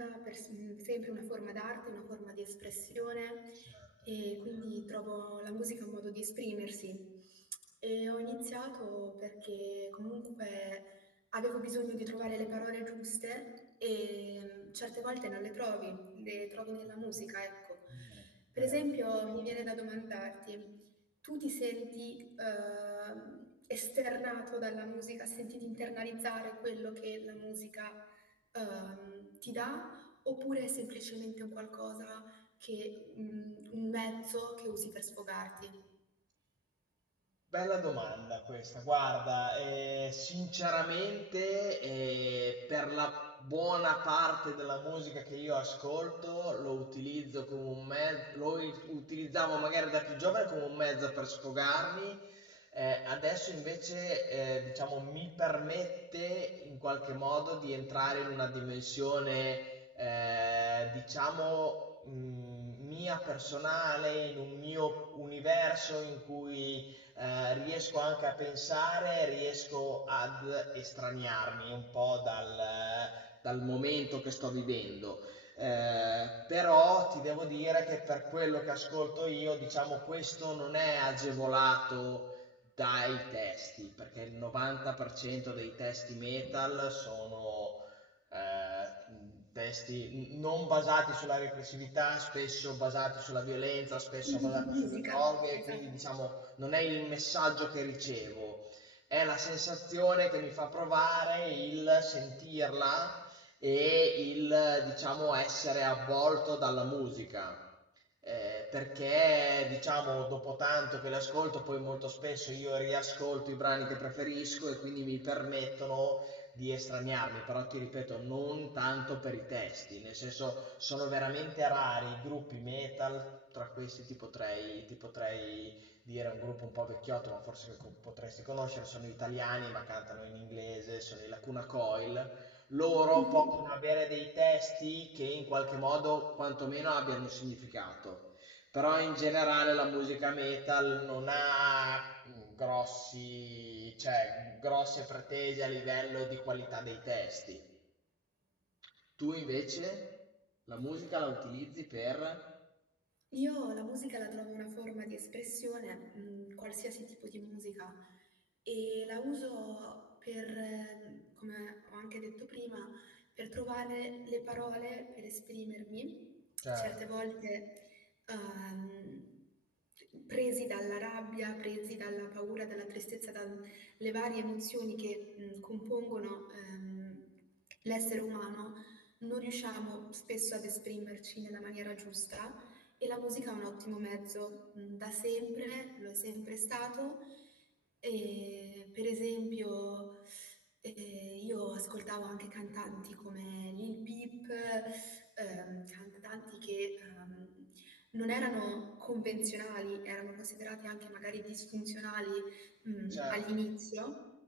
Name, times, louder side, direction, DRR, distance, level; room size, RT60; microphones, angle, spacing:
voice 1, 0.0-3.8 4.1-7.4 7.8-11.0 11.3-18.3 18.5-20.7 21.2-28.2 28.5-35.7 86.4-86.6 94.2-95.3 95.5-95.9 127.8-127.9 133.1-133.5 153.3-157.9 158.7-166.2 166.8-169.3 170.1-177.2 177.8-187.5 188.0-190.6 190.8-204.1, right 1 dB, 55° right, 6 dB, 5.5 m, -41 dB
voice 2, 17.9-18.2 18.7-18.8 37.5-43.1 43.4-55.9 56.1-59.6 60.0-61.7 62.0-82.2 82.8-87.7 88.3-94.6 95.1-107.5 108.2-123.2 123.5-147.6 149.2-150.0 150.7-152.4 166.6-166.9 203.1-203.3, right 2 dB, 25° right, 0 dB, 2.8 m, -35 dB
27.5 x 27.5 x 7.1 m, 0.85 s
head